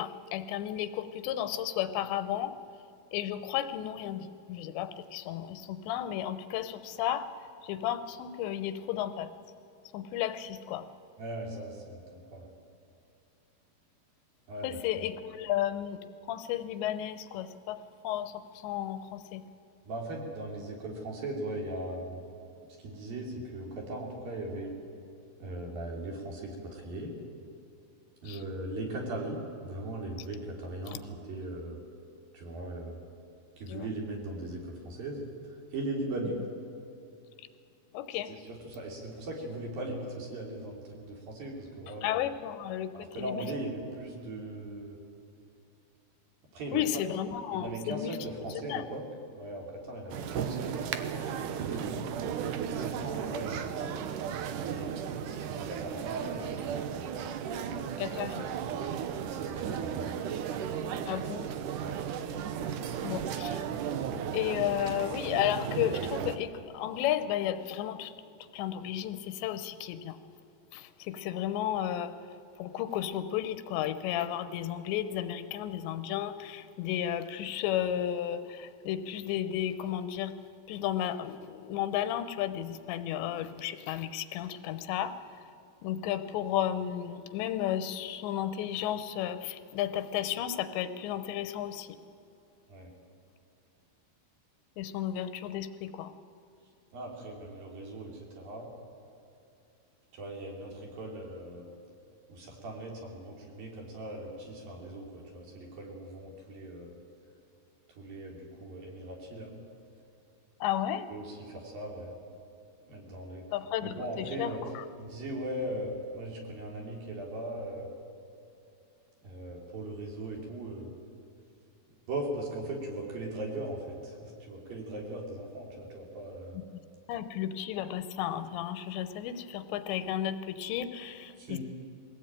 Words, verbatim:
Elle termine les cours plus tôt dans le sens où elle part avant. Et je crois qu'ils n'ont rien dit. Je ne sais pas, peut-être qu'ils sont, ils sont pleins, mais en tout cas sur ça, j'ai pas l'impression qu'il y ait trop d'impact. Ils sont plus laxistes, quoi. Ouais, ça, c'est pas. Ouais, Après, c'est école euh, française-libanaise, quoi. C'est pas cent pour cent français. Bah, en fait, dans les écoles françaises, ouais, il y a... ce qu'ils disaient, c'est qu'au Qatar, en tout cas, il y avait euh, bah, les Français expatriés, euh, les Qataris, vraiment les vrais Qatariens qui étaient, euh, tu vois, euh, qui voulaient les mettre dans des écoles françaises, et les Libanais. Ok. C'est surtout ça. Et c'est pour ça qu'ils ne voulaient pas les mettre aussi à aller dans le truc de français. Parce que, voilà, ah ouais, pour euh, le côté libanais. Il y a plus de. Après, oui, c'est vraiment. Il n'y avait qu'un seul de français à l'époque. Ouais, au Qatar, il y en avait qu'un seul. Qatar. Ah bon. Bon. Et euh, oui, alors que je trouve que anglaise, bah, il y a vraiment tout, tout plein d'origines. C'est ça aussi qui est bien. C'est que c'est vraiment, euh, pour le coup, cosmopolite, quoi. Il peut y avoir des Anglais, des Américains, des Indiens, des euh, plus, euh, des plus des, des, comment dire, plus dans ma, mandalin, tu vois, des Espagnols, je sais pas, Mexicains, un truc comme ça. Donc euh, pour euh, même euh, son intelligence euh, d'adaptation, ça peut être plus intéressant aussi. Ouais. Et son ouverture d'esprit, quoi. Ah, après, même le réseau, et cetera. Tu vois, il y a une autre école euh, où certains mettent, simplement tu mets comme ça, le petit se fait un réseau, quoi. Tu vois, c'est l'école où vont tous les, euh, tous les euh, du coup, euh, émiratis, là. Ah ouais? Tu peux aussi faire ça, ouais. Mettre dans les... Après, de côté cher, quoi. Il disait, ouais, euh, moi je connais un ami qui est là-bas, euh, euh, pour le réseau et tout. Euh, bof, parce qu'en fait, tu vois que les drivers, en fait. Tu vois que les drivers des enfants, tu vois, tu vois pas... Euh... Ah, et puis le petit, il va pas se faire, hein, faire un chose à sa vie, de se faire pote avec un autre petit. Si.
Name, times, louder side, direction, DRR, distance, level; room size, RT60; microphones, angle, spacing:
voice 1, 0.0-2.5 3.1-4.2 4.5-7.3 7.7-9.3 9.9-10.8 14.6-16.0 16.3-17.8 18.0-18.3 18.6-19.4 33.7-33.8 37.9-38.3 42.0-42.9 46.7-48.1 48.7-48.8 58.0-58.5 61.1-61.5 63.0-63.5 64.3-66.5 66.7-68.1 68.5-70.2 70.7-70.8 71.1-72.1 72.6-80.3 80.7-85.1 85.8-91.9 94.8-96.1 110.6-111.0 113.5-113.9 114.4-114.5 127.1-131.3, left 11 dB, 85° left, 11 dB, 3.1 m, -33 dB
voice 2, 11.2-12.5 14.5-15.1 19.9-22.2 22.8-24.8 25.4-27.1 28.2-31.8 32.3-33.0 33.6-36.4 38.2-42.3 42.9-45.0 46.5-47.0 47.5-49.1 49.3-52.0 52.6-54.0 54.6-54.9 55.2-57.1 58.7-58.8 59.2-60.1 61.8-62.0 92.7-92.9 96.9-98.7 100.1-101.6 102.3-106.9 108.0-109.5 111.1-112.2 112.8-117.9 119.2-120.9 122.1-126.6 131.4-131.6, right 1 dB, 55° right, 0 dB, 4.7 m, -39 dB
sound 1, 50.1-66.4, right 8 dB, 80° right, 1.8 m, -35 dB
22.0 x 17.0 x 9.0 m, 2.7 s
omnidirectional pair, 4.9 m